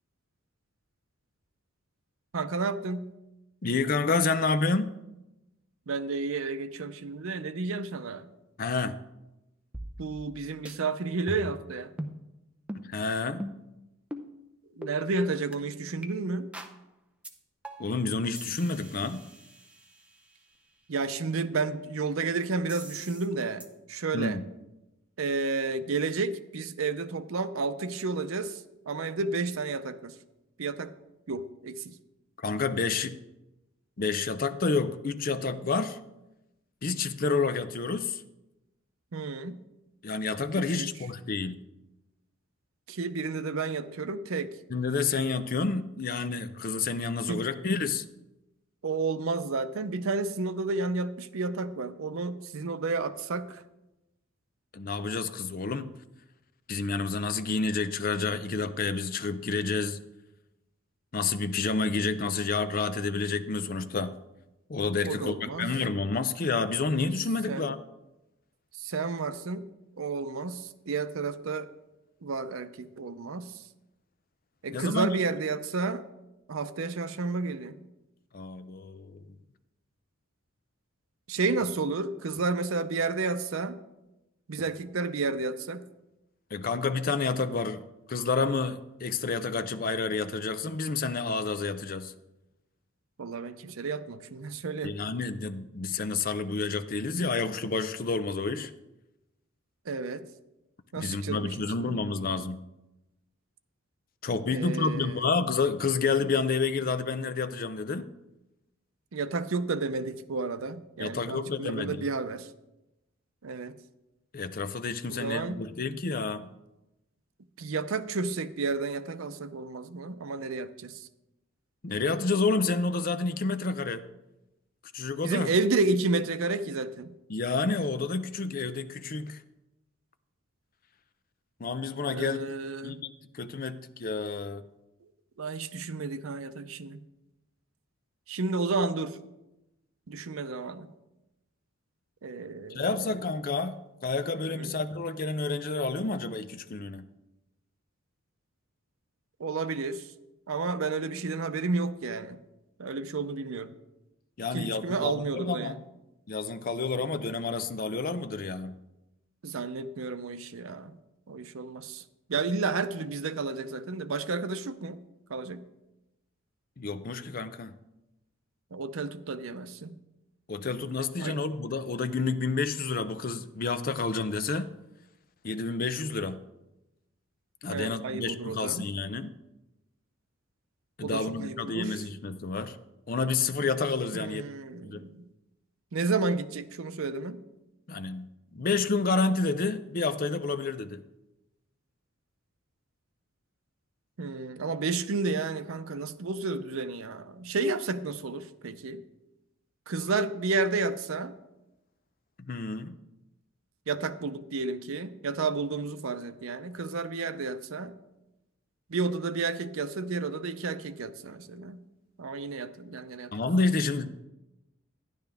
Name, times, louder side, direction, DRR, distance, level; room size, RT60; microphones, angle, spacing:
voice 1, 2.3-3.1 5.9-8.3 10.0-11.9 14.8-16.5 20.9-24.4 25.2-30.2 30.6-30.9 31.3-32.0 39.1-39.6 40.5-40.9 42.9-44.5 47.3-47.4 48.8-53.6 65.0-65.7 67.5-67.7 68.7-69.7 70.0-71.7 72.2-73.6 74.6-76.0 76.5-77.8 81.3-83.8 84.5-85.9 93.2-95.0 99.9-100.3 100.9-102.0 104.5-105.2 109.1-112.5 113.4-113.8 115.1-115.6 117.6-121.1 125.2-127.1 132.1-133.0 135.4-137.0 138.3-139.2 140.1-140.9 142.2-143.1 144.5-144.8 149.4-150.1 150.5-152.4 152.8-153.7 154.5-155.8 159.4-161.0 161.3-162.0 162.3-165.0 165.3-165.7 168.7-169.9 171.2-171.4 177.7-178.9 181.0-182.0 184.1-185.3 185.9-187.4 194.2-199.0 199.9-201.3 203.9-208.0 208.9-211.8 212.2-213.3, right 4 dB, 85° right, 12 dB, 0.6 m, -31 dB
voice 2, 3.6-4.9 8.6-9.0 12.9-13.5 17.8-19.3 24.1-24.4 32.4-33.1 34.0-36.0 36.8-38.2 40.0-41.6 44.7-48.0 54.7-55.9 56.7-60.0 61.1-64.2 64.7-67.8 74.7-75.1 78.3-79.2 86.5-87.8 88.1-92.1 94.8-98.7 101.0-102.6 104.2-108.1 111.0-112.1 114.3-116.5 121.8-124.0 124.9-125.5 127.3-129.4 131.6-132.5 132.8-134.6 142.7-147.1 154.4-155.7 156.3-158.8 166.8-167.7 170.5-174.7 175.4-176.4 177.6-179.3 181.0-182.8 183.1-184.4 184.8-185.0 187.9-191.0 202.4-203.0 213.3-214.1, left 4 dB, 45° left, 12 dB, 0.5 m, -29 dB
sound 1, 9.7-10.4 10.7-10.8 11.3-11.6 12.0-12.2 12.7-12.9 13.4-13.7 14.1-14.3 14.8-15.0 15.5-15.6 16.0-16.1 16.5-16.8 17.2-17.3 17.6-18.0 18.4-20.2 22.7-23.3 23.6-23.7, equal, 5° right, 0.6 m, -41 dB
12.0 x 10.5 x 3.5 m, 0.95 s
head